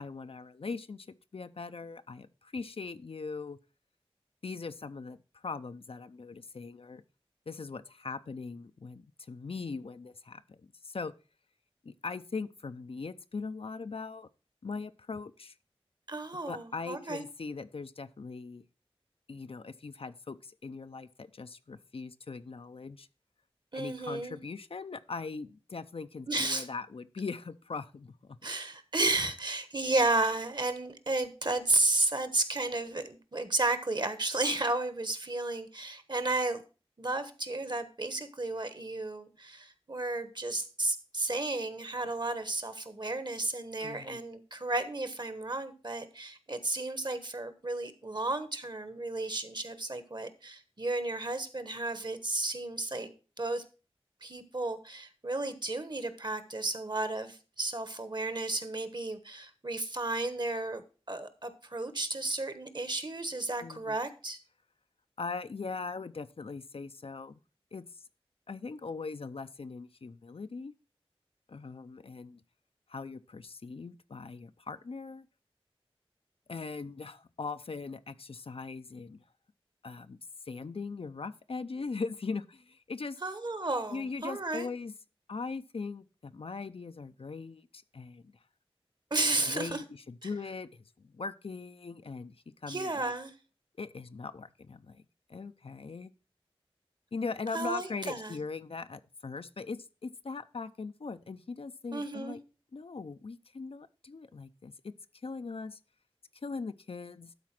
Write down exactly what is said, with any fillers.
I want our relationship to be a better. I appreciate you. These are some of the problems that I'm noticing, or this is what's happening when to me when this happens. So y- I think for me, it's been a lot about my approach, but Oh, I can okay. see that there's definitely, you know, if you've had folks in your life that just refuse to acknowledge any Mhm. contribution, I definitely can see where that would be a problem. Yeah, and it that's that's kind of exactly actually how I was feeling. And I love too that basically what you were just s- saying had a lot of self-awareness in there. Mhm. And correct me if I'm wrong, but it seems like for really long-term relationships, like what you and your husband have, it seems like both people really do need to practice a lot of self-awareness and maybe refine their uh, approach to certain issues. Is that Mhm. correct? I yeah, I would definitely say so. It's I think always a lesson in humility, um, and how you're perceived by your partner, and often exercise in um, sanding your rough edges. You know, it just you Oh, you all just right. always. I think that my ideas are great, and the way you should do it is working, and he comes and goes, Yeah, "It is not working." I'm like, "Okay." You know, and I'm I not like great at that. hearing that at first, but it's it's that back and forth, and he does things I'm like, Mm-hmm. "No, we cannot do it like this. It's killing us. It's killing the kids."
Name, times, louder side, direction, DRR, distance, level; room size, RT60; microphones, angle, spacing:
voice 1, 0.0-3.6 4.4-7.0 7.5-10.6 10.8-11.1 11.8-14.3 14.6-15.5 16.5-18.6 19.3-23.1 23.7-28.4 43.8-44.2 63.6-64.0 65.2-67.4 67.7-67.8 68.5-70.7 71.5-72.4 72.9-75.3 76.5-79.2 79.8-80.2 80.4-83.2 83.9-84.9 85.3-88.3 89.5-92.4 92.6-93.1 93.8-95.0 95.3-96.1 97.1-102.4 102.7-104.9 105.2-105.8 106.4-107.3, left 4 dB, 70° left, 11 dB, 0.6 m, -40 dB
voice 2, 16.1-17.2 23.7-24.4 26.3-26.7 28.4-36.6 37.0-53.1 53.4-53.6 54.2-64.4 83.2-84.7 89.1-89.8 90.2-90.3 92.7-93.3 97.5-98.4 101.9-102.4, right 2 dB, 45° right, 11 dB, 1.2 m, -33 dB
12.0 x 4.2 x 5.9 m, 0.35 s
wide cardioid pair, 55°, 10 cm